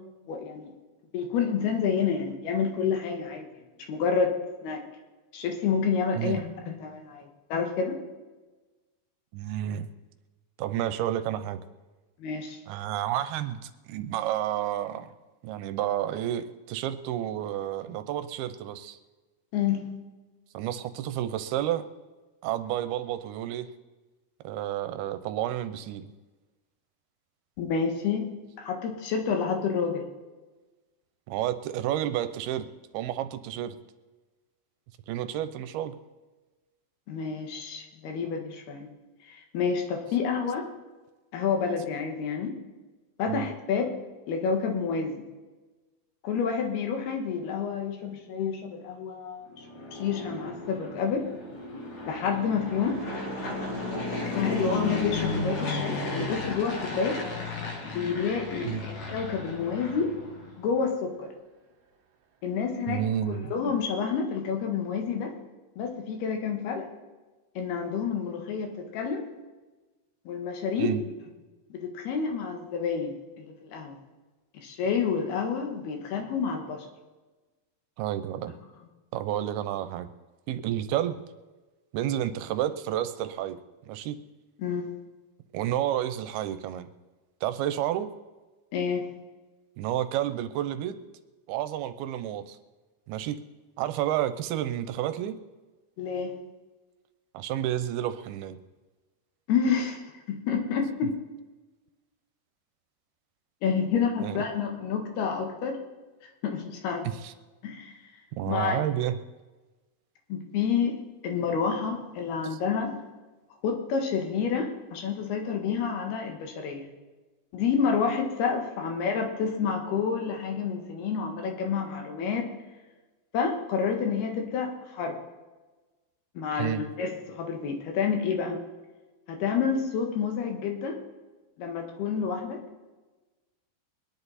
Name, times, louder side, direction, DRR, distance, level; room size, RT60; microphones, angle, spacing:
voice 1, 0.3-0.7 1.1-3.5 3.9-4.4 4.6-4.8 5.3-8.0 12.2-12.6 19.5-19.9 27.6-28.3 28.6-30.1 37.1-38.9 39.3-40.7 41.3-42.6 43.2-43.9 44.3-45.3 46.2-49.5 49.9-51.3 52.1-53.0 54.3-57.2 57.9-60.1 60.6-61.3 62.4-63.0 63.5-65.4 65.8-66.9 67.6-69.2 70.3-71.0 71.7-74.0 74.6-76.9 84.6-84.9 88.7-89.1 96.0-96.3 99.5-100.0 100.3-101.1 103.6-105.8 106.4-107.1 107.6-108.0 108.5-108.8 110.3-111.0 111.2-112.9 113.6-116.9 117.5-122.5 123.3-125.2 126.4-128.6 129.3-131.0 131.6-132.6, left 6 dB, 80° left, 3 dB, 3.6 m, -29 dB
voice 2, 9.3-9.9 10.6-11.6 12.7-15.1 15.4-19.0 20.5-21.9 22.4-23.7 24.4-26.1 31.3-32.7 32.9-33.7 35.1-36.0 43.2-43.5 58.6-58.8 62.9-63.5 70.8-71.0 78.0-78.5 79.1-80.1 80.5-81.2 81.9-83.6 83.9-84.2 85.5-86.9 87.4-88.1 89.8-90.9 91.5-92.6 93.1-93.4 93.8-95.4 97.3-98.6 104.2-104.4 107.0-107.3 108.3-109.1 112.5-112.6 126.6-126.8, right 12 dB, 85° right, 11 dB, 2.6 m, -30 dB
Fixed-wing aircraft airplane, 49.6-60.7, left 3 dB, 60° left, 3.1 m, -34 dB
Car passing by / Truck / Engine, 51.0-59.7, right 5 dB, 60° right, 1.9 m, -43 dB
24.0 x 10.0 x 4.1 m, 1.2 s
omnidirectional pair, 4.5 m